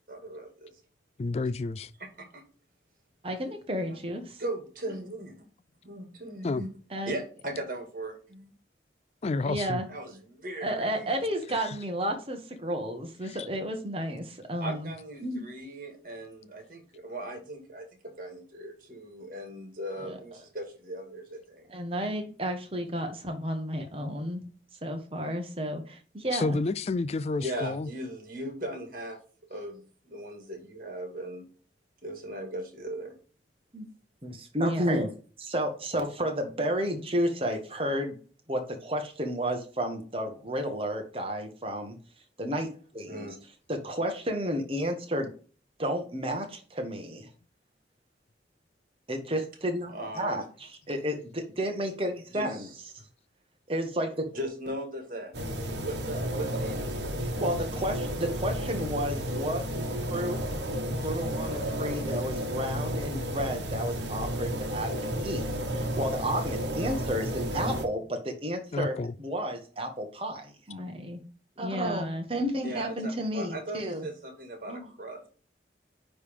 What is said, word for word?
Berry juice. I can make berry juice. Go to oh. Uh, yeah, I got that one for oh, your house. Yeah. That was very uh, Eddie's gotten me lots of scrolls. This, it was nice. Um, I've gotten you three, and I think, well, I think, I think I've gotten you three or two, and uh, yeah. Moose has got you the others, I think. And I actually got some on my own so far, so yeah. So the next time you give her a yeah, scroll, you you've gotten half of the ones that you have, and Moose and I have got you the other. Okay, yeah. so so for the berry juice, I've heard what the question was from the Riddler guy from the Night Games. Mm. The question and answer don't match to me. It just did not uh, match. It, it, it didn't make any sense. It's like the just know that that. Well, the question the question was what fruit grew on a tree that was brown and red that was offered to Adam and Eve. Well, the obvious answer is an apple, but the answer apple. was apple pie. Pie. Oh, yeah, same thing yeah, happened to me I thought too. You said something about a crust.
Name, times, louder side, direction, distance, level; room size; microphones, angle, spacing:
voice 1, 0.1-0.8 2.0-2.4 3.8-4.0 4.4-5.3 5.8-6.7 7.1-8.5 9.9-11.1 14.6-21.7 27.4-29.2 29.5-31.4 32.0-33.2 43.1-43.4 49.9-50.5 52.3-52.7 54.3-55.3 55.8-57.2 72.6-75.3, right 1 dB, 50° right, 2.2 m, -38 dB
voice 2, 1.2-1.9 6.4-6.6 9.2-9.8 11.5-11.8 13.2-13.5 26.3-27.9 68.7-69.1, left 3 dB, 35° left, 0.3 m, -30 dB
voice 3, 3.2-4.4 6.9-7.1 9.4-9.9 10.6-14.9 15.2-15.5 20.0-20.2 21.7-24.4 24.8-26.6 33.7-33.9 34.2-35.1 35.4-38.1 38.5-41.9 42.4-43.3 43.7-45.3 45.8-47.3 49.1-52.7 53.7-54.3 57.2-59.7 60.1-60.4 61.0-65.5 65.7-71.2 71.6-74.1 74.7-74.9, equal, 30° right, 1.3 m, -32 dB
sound 1, 55.3-67.8, equal, 75° right, 1.3 m, -32 dB
9.3 x 3.4 x 3.6 m
head